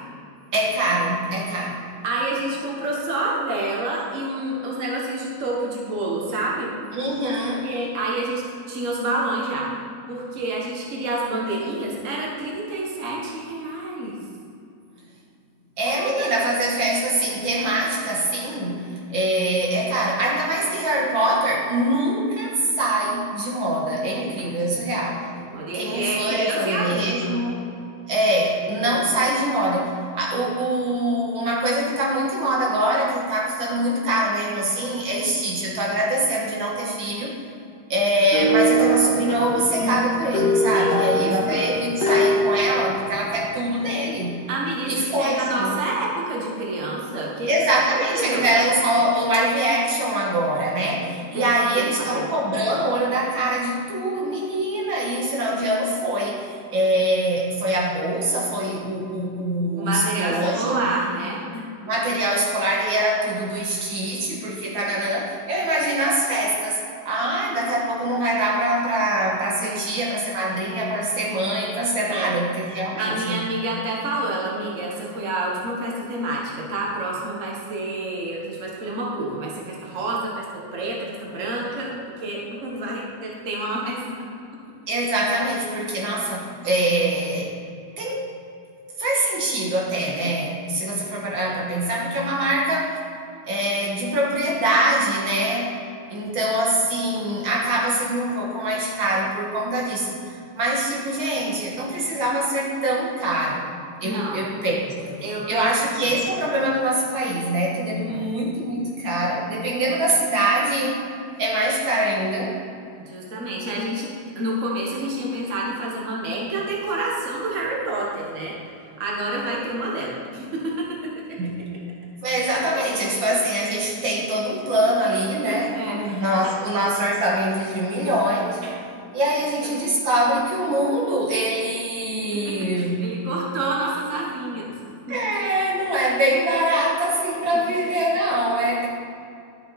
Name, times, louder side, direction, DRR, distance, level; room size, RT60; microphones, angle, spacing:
voice 1, 0.5-1.8 6.9-7.7 15.8-25.2 25.7-27.6 28.1-37.4 37.9-44.4 44.9-45.7 47.5-60.9 61.8-73.4 84.9-87.5 88.0-88.3 89.0-93.0 93.4-95.7 96.1-103.6 104.0-105.2 105.5-111.0 111.4-112.5 121.4-121.6 122.2-128.6 129.1-133.0 135.1-138.9, right 1 dB, 70° right, -3 dB, 2.2 m, -23 dB
voice 2, 2.0-6.7 7.4-9.7 10.1-14.2 15.9-16.5 24.0-24.5 25.3-27.4 40.6-41.6 44.5-48.5 51.3-52.3 59.8-61.7 69.6-69.9 72.1-72.3 73.0-84.1 104.0-104.6 105.2-106.2 108.1-108.2 113.0-114.1 114.3-121.4 125.4-126.5 128.6-128.7 129.3-129.7 132.3-134.8 135.1-135.2, right 2 dB, 40° right, -3 dB, 1.7 m, -28 dB
sound 1, 38.3-43.8, equal, 35° left, 1.3 m, -22 dB
11.5 x 7.0 x 4.1 m, 2.5 s
omnidirectional pair, 2.3 m